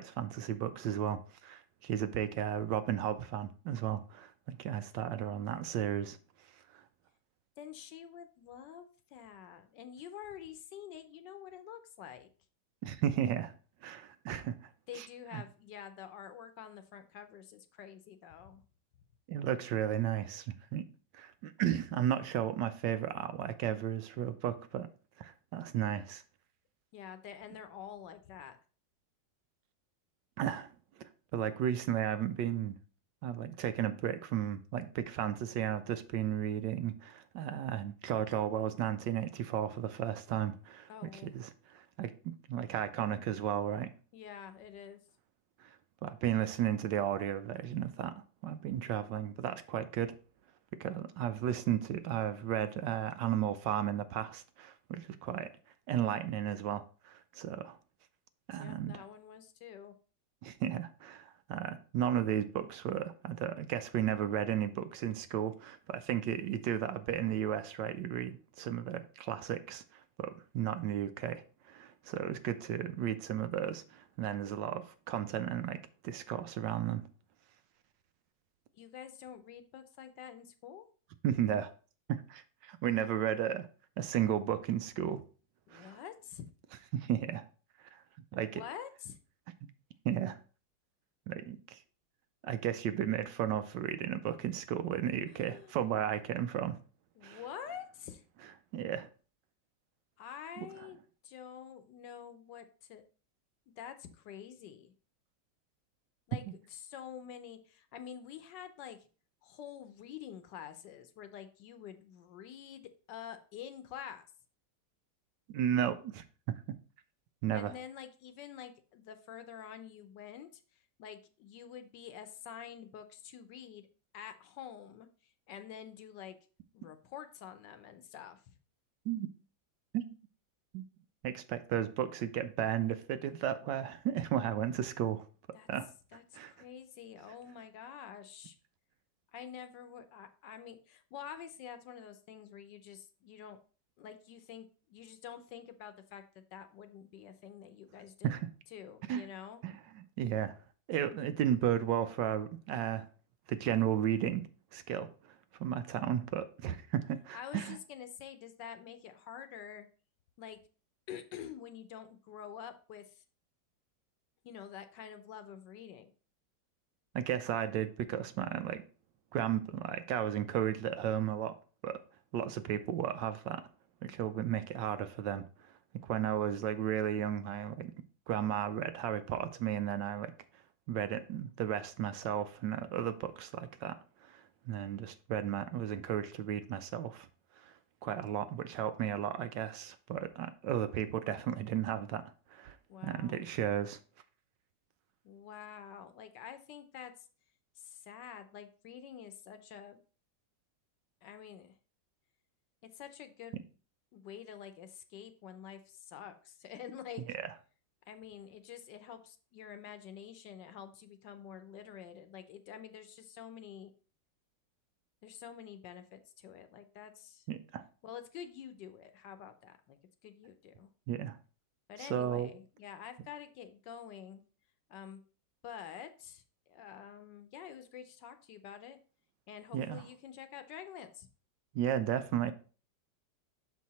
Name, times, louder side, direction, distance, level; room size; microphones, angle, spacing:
voice 1, 0.0-6.2 12.8-13.5 13.8-14.6 15.0-15.1 15.3-15.4 19.3-20.8 21.1-24.9 25.2-26.2 30.4-30.7 31.3-32.8 33.2-43.9 46.0-48.1 48.4-50.1 50.8-55.5 55.9-57.8 58.5-59.0 60.4-69.8 70.2-71.4 71.7-75.8 76.0-77.0 81.2-81.7 82.1-83.7 84.0-85.2 85.7-86.0 86.9-87.4 87.9-88.0 88.3-88.6 90.0-90.4 91.3-91.8 92.4-96.8 97.2-97.4 98.7-99.1 100.6-100.7 115.5-116.2 117.4-117.7 129.1-129.3 129.9-130.0 130.7-130.9 131.2-135.3 135.7-135.9 136.4-136.5 148.2-148.5 149.1-149.2 149.6-150.5 150.9-153.1 153.5-154.4 154.7-155.1 155.6-157.8 167.1-168.8 169.3-171.6 171.8-172.0 172.3-173.6 174.0-175.4 176.0-177.9 178.3-180.3 180.9-184.0 184.3-187.3 187.6-187.7 188.0-192.2 192.5-192.8 193.0-194.0 207.4-207.5 217.5-217.8 221.1-221.4 222.0-222.5 229.7-230.0 231.7-232.5, right 10 dB, 75° right, 1.2 m, -34 dB
voice 2, 7.6-12.3 14.9-18.6 26.9-28.6 40.9-41.3 44.1-45.0 58.6-59.9 78.7-80.9 85.7-86.4 88.5-89.2 95.3-95.7 97.2-98.2 100.2-101.0 101.2-103.0 103.8-104.9 106.3-109.0 109.4-114.2 117.5-120.5 121.0-123.9 124.1-126.4 126.7-128.4 135.5-135.7 136.1-138.6 139.3-143.6 144.0-148.3 148.7-149.6 157.3-159.9 160.4-160.6 161.1-163.2 164.4-166.1 192.9-193.5 195.2-197.1 197.8-200.0 201.2-201.7 202.9-203.6 204.1-207.2 208.1-213.9 215.2-217.4 218.0-220.9 221.9-224.4 224.9-225.2 225.6-226.4 226.7-229.0 229.5-231.3, left 9 dB, 75° left, 1.3 m, -48 dB
6.2 x 4.7 x 4.1 m
omnidirectional pair, 2.0 m